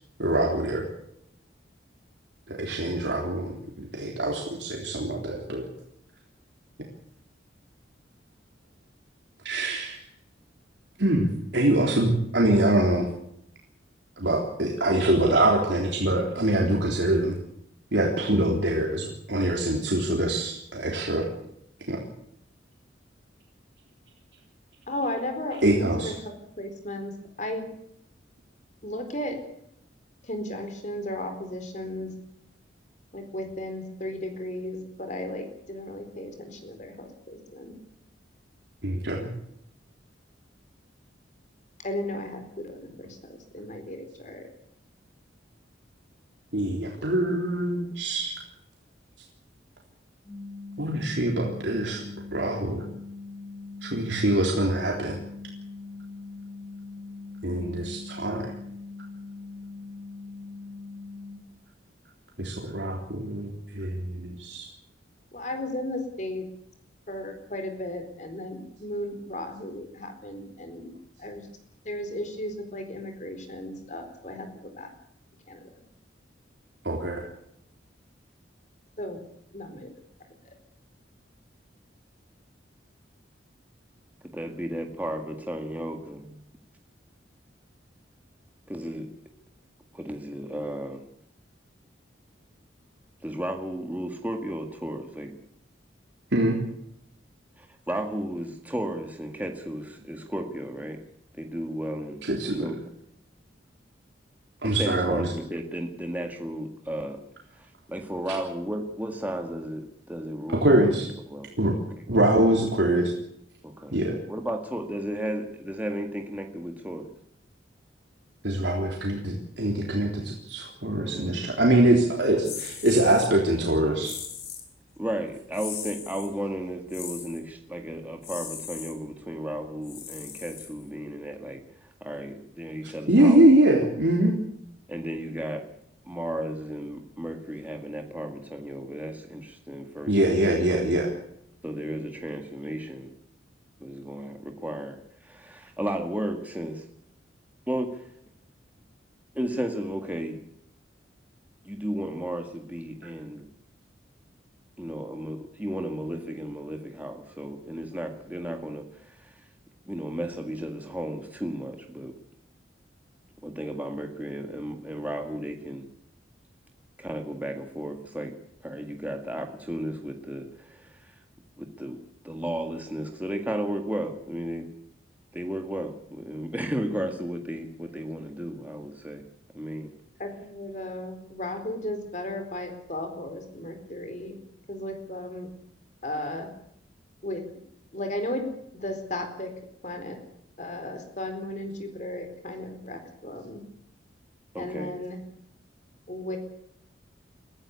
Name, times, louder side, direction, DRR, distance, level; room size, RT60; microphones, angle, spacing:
voice 1, 0.2-0.9 2.5-5.7 9.4-10.0 11.0-13.1 14.2-17.4 17.9-21.3 21.9-22.0 25.6-26.1 38.8-39.3 46.5-48.3 50.8-52.0 52.3-52.9 53.8-55.2 57.4-58.5 62.4-64.7 76.8-77.3 96.3-96.6 102.2-102.6 104.6-105.3 110.5-111.1 111.6-111.7 112.1-113.1 113.9-114.2 118.4-124.1 133.1-134.3 140.1-141.1, right 1 dB, 70° right, -1 dB, 3.6 m, -24 dB
voice 2, 24.9-27.1 27.4-27.7 28.8-29.4 30.2-32.1 33.1-37.7 41.8-44.5 65.3-66.5 67.1-70.9 71.2-71.5 71.8-74.5 74.7-74.9 75.5-75.7 79.0-79.2 79.5-79.9 80.4-80.5 180.2-184.4 184.7-185.5 186.0-186.5 187.2-187.4 187.9-188.5 188.7-189.5 189.8-190.2 190.6-193.6 194.6-195.2 196.1-196.4, left 1 dB, 40° left, 7 dB, 4.3 m, -35 dB
sound 1, 50.3-61.4, left 3 dB, 15° left, 3.0 m, -41 dB
voice 3, 84.2-86.4 88.7-89.1 89.9-91.1 93.2-95.4 97.6-101.0 101.4-102.8 104.6-107.2 107.5-111.0 111.3-112.4 113.6-114.0 114.3-117.1 121.0-121.4 122.3-122.5 125.0-133.4 134.2-134.3 134.9-135.7 136.0-140.8 141.6-143.1 143.8-146.9 147.7-148.1 149.3-150.4 151.7-153.5 154.8-159.5 159.9-162.1 163.4-165.9 167.0-171.2 171.6-172.0 172.2-174.7 175.3-179.2 179.5-179.9 194.5-194.9, right 1 dB, 10° right, 4 dB, 1.9 m, -34 dB
sound 2, 122.4-123.3 124.0-124.7 125.5-126.3 126.9-127.4 128.2-128.9 129.8-131.0, left 8 dB, 55° left, 3.9 m, -38 dB
22.5 x 14.5 x 8.3 m, 0.74 s
head